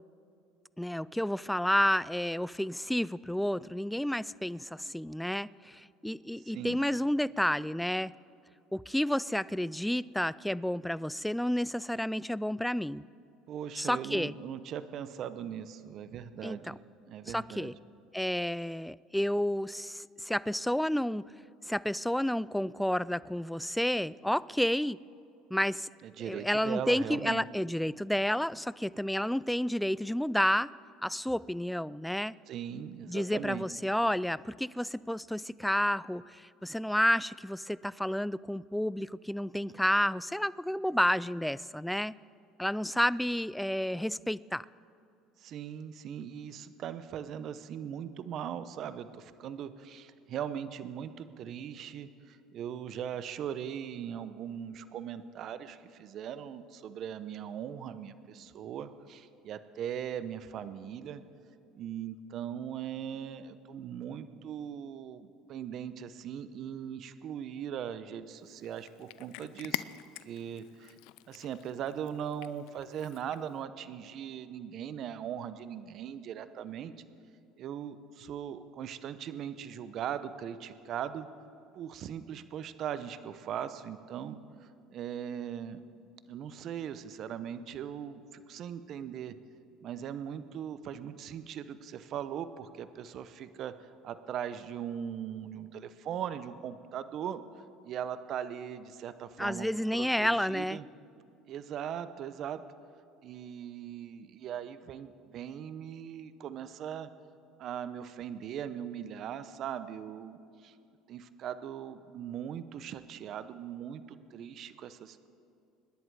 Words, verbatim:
Né, o que eu vou falar é ofensivo para o outro, ninguém mais pensa assim, né. E e e tem Sim, mais um detalhe, né, o que você acredita que é bom para você não necessariamente é bom para mim. poxa, Só eu não eu que não tinha pensado nisso, é verdade, Então, é só que, verdade. eh, eu se se a pessoa não se a pessoa não concorda com você, ok, mas É e direito ela não dela, tem que ela é realmente. direito dela, só que também ela não tem direito de mudar a sua opinião, né. Sim, Dizer pra exatamente. você: "Olha, por que que você postou esse carro? Você não acha que você tá falando com um público que não tem carro?", sei lá, qualquer bobagem dessa, né. Ela não sabe, eh, respeitar. Sim, sim, e isso tá me fazendo, assim, muito mal, sabe, eu tô ficando realmente muito triste, eu já chorei em alguns comentários que fizeram sobre a minha honra, a minha pessoa e até a minha família, e então, eh, eu tô muito pendente, assim, em excluir as redes sociais por conta disso, porque assim, apesar de eu não fazer nada, não atingir ninguém, né, a honra de ninguém diretamente, eu sou constantemente julgado, criticado por simples postagens que eu faço. Então, eh, eu não sei, eu sinceramente eu fico sem entender, mas é muito faz muito sentido o que você falou, porque a pessoa fica atrás de um de um telefone, de um computador, e ela está ali de certa Às forma vezes nem é ela, né. protegida. Exato, exato. E e aí vem vem e me começa a me ofender, a me humilhar, sabe. Eu eu tenho ficado muito chateado, muito triste com essa situação.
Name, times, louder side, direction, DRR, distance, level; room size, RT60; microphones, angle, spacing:
voice 1, 0.8-8.1 8.7-13.0 13.8-14.4 16.4-16.7 17.3-17.7 18.1-21.2 21.7-25.0 25.5-25.9 26.3-30.7 31.0-32.3 33.1-42.2 42.6-44.7 99.4-100.8, equal, 5° left, 21 dB, 0.3 m, -30 dB
voice 2, 6.4-6.8 13.5-16.8 17.1-17.7 26.0-27.4 32.5-33.7 45.4-61.2 61.7-69.8 70.2-70.9 71.3-76.9 77.6-81.3 81.7-85.8 86.3-89.3 89.8-97.4 97.8-100.9 101.5-102.6 103.2-107.1 107.6-110.7 111.1-115.3, right 9 dB, 55° right, 13 dB, 0.8 m, -39 dB
Cat, 68.4-73.6, left 16 dB, 75° left, 0.4 m, -45 dB
26.0 x 10.5 x 4.8 m, 2.5 s
supercardioid pair, 90°, 0 cm